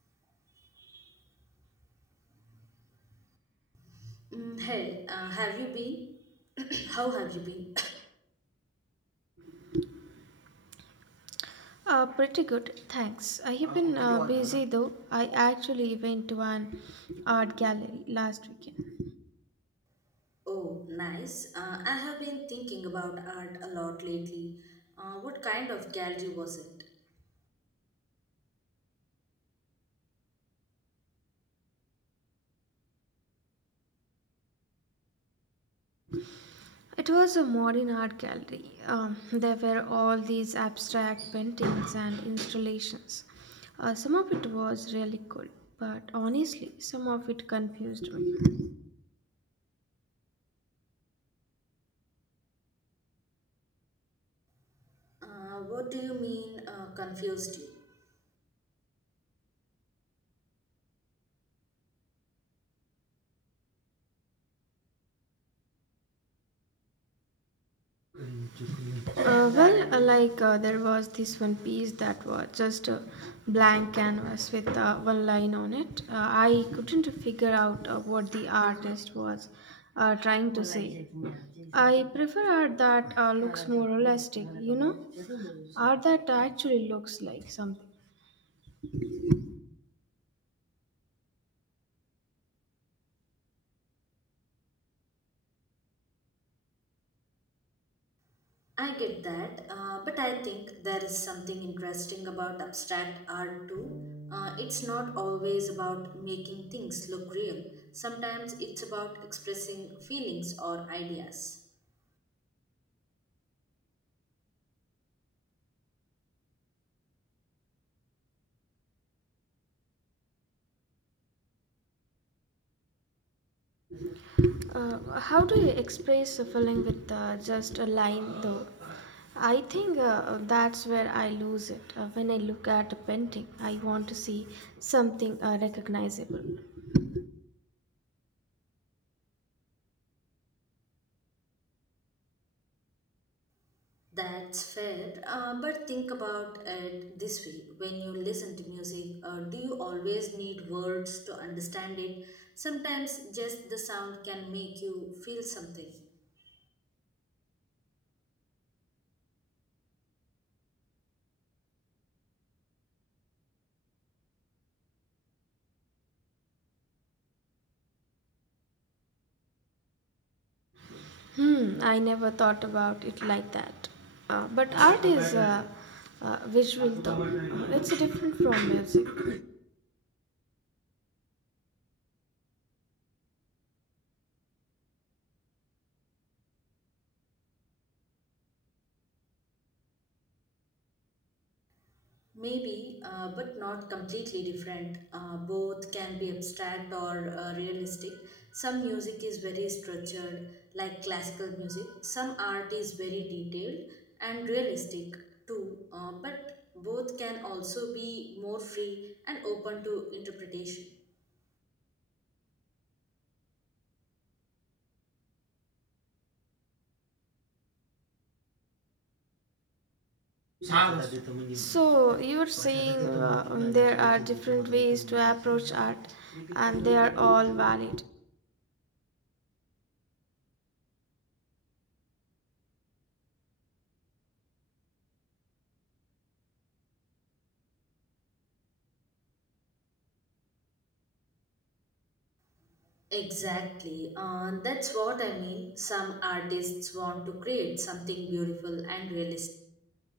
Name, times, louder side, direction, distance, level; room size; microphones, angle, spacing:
voice 1, 0.8-1.1 3.9-6.0 6.6-7.9 20.5-26.7 55.2-57.7 98.8-103.9 104.3-107.6 107.9-111.6 144.1-156.0 192.3-205.2 205.5-206.4 206.7-210.9 243.1-249.5, right 1 dB, 15° right, 4.6 m, -36 dB
voice 2, 11.4-12.6 12.9-19.1 36.1-36.7 37.0-45.5 45.8-48.7 68.1-87.8 88.9-89.4 123.9-137.2 170.8-179.4 220.6-228.0, right 3 dB, 65° right, 1.1 m, -28 dB
Bass guitar, 103.8-110.0, right 2 dB, 55° left, 6.5 m, -50 dB
29.0 x 21.5 x 6.3 m
head